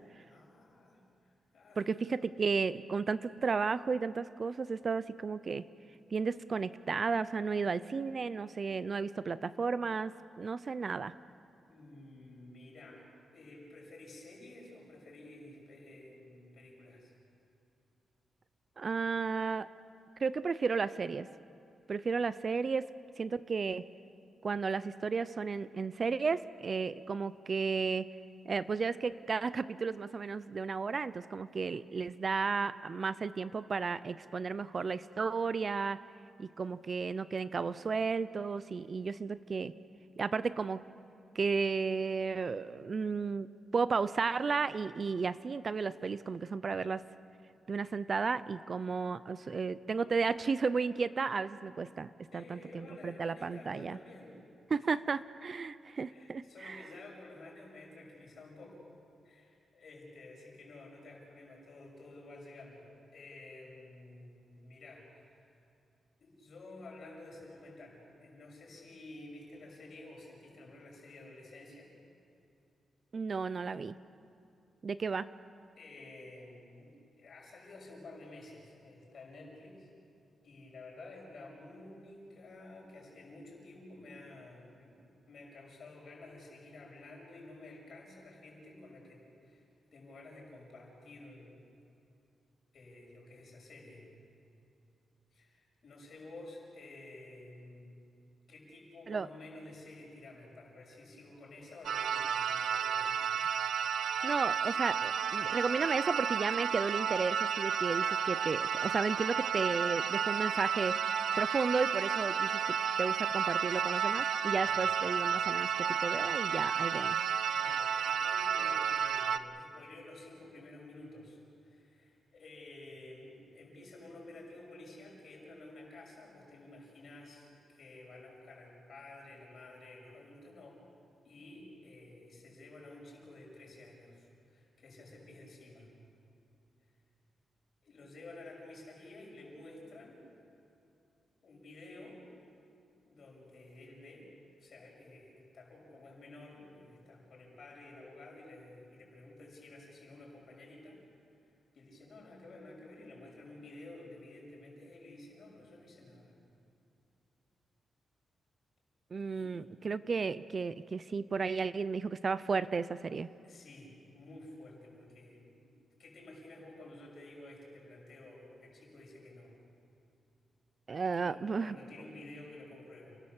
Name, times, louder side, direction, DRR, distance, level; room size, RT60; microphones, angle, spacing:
voice 1, 0.2-1.9 11.7-17.1 52.3-54.3 54.8-54.9 56.1-58.8 59.2-62.9 63.1-65.6 66.2-71.9 75.8-79.9 80.4-91.6 92.7-94.1 95.3-98.0 98.5-103.4 114.6-114.9 117.5-130.8 131.2-135.9 137.8-140.2 141.4-142.3 143.1-144.3 144.6-151.0 151.7-156.3 159.3-159.6 163.1-165.5 166.0-169.6 171.2-173.2, left 2 dB, 55° left, -2 dB, 6.9 m, -52 dB
voice 2, 1.8-5.6 6.1-11.1 18.8-19.7 20.2-21.3 21.9-22.9 23.2-23.9 24.4-28.1 28.5-36.0 36.4-39.7 40.2-40.8 41.3-47.0 47.7-54.0 54.7-56.8 73.1-74.0 74.8-75.3 99.1-99.3 104.2-111.0 111.3-117.2 159.1-163.3 170.9-171.8, right 5 dB, 35° right, 15 dB, 0.5 m, -33 dB
sound 1, 101.8-119.4, right 7 dB, 80° right, 0.9 m, -32 dB
29.5 x 17.5 x 7.2 m, 2.6 s
wide cardioid pair, 160°, 0 cm